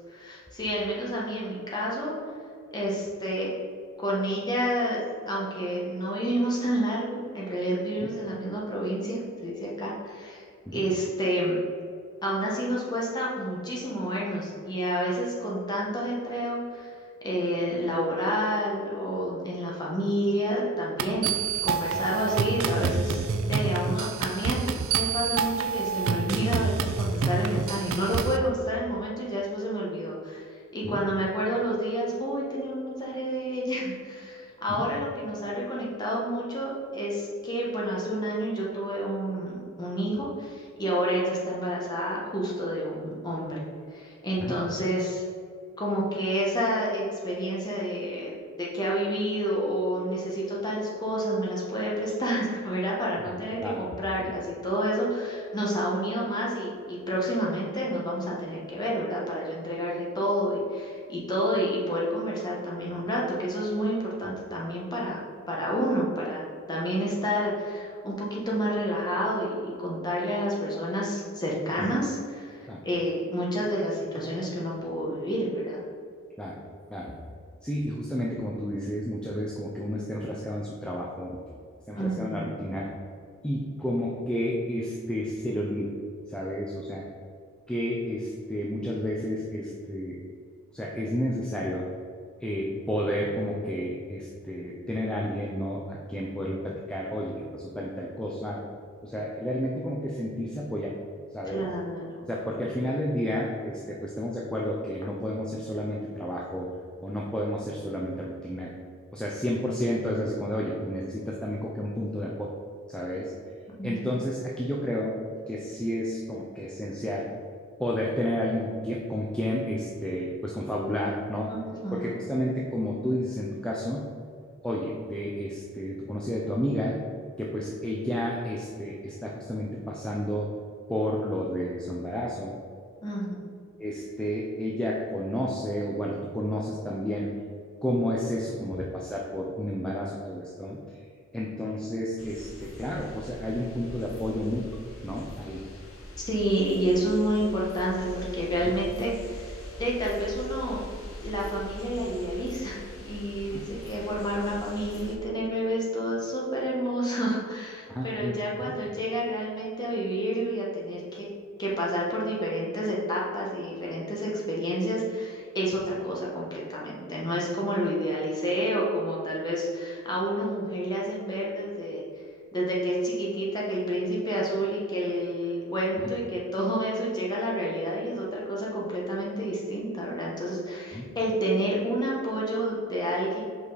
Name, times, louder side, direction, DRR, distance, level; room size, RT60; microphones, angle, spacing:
voice 1, 0.1-2.1 2.7-3.5 4.0-10.4 10.7-11.6 12.2-16.9 17.2-21.3 21.6-24.6 24.9-43.6 43.9-45.2 45.8-65.2 65.5-75.8 81.9-82.5 101.5-102.2 113.8-113.9 121.5-122.1 133.0-133.5 146.3-150.8 151.2-161.3 161.6-172.0 172.5-183.4, equal, 20° left, -4 dB, 1.2 m, -29 dB
sound 1, 21.0-28.4, right 5 dB, 75° right, 0.4 m, -28 dB
voice 2, 53.2-53.8 64.2-64.3 72.7-72.8 76.4-76.6 76.9-77.1 77.6-81.4 81.9-82.9 83.4-85.9 86.3-87.1 87.7-90.2 90.7-91.9 92.4-98.6 99.0-101.0 101.3-101.7 102.3-106.7 107.0-108.7 109.1-112.5 112.9-113.3 113.8-115.2 115.5-117.3 117.8-121.5 121.9-124.0 124.6-127.0 127.4-130.5 130.9-132.6 133.8-137.3 137.8-140.8 141.3-144.7 145.0-145.6 148.6-148.7 153.5-153.6 157.9-158.4 176.0-176.1 180.9-181.1, equal, 5° left, -4 dB, 0.5 m, -31 dB
sound 2, 142.2-155.2, left 1 dB, 75° left, 1.0 m, -42 dB
5.4 x 4.9 x 4.1 m, 2.3 s
head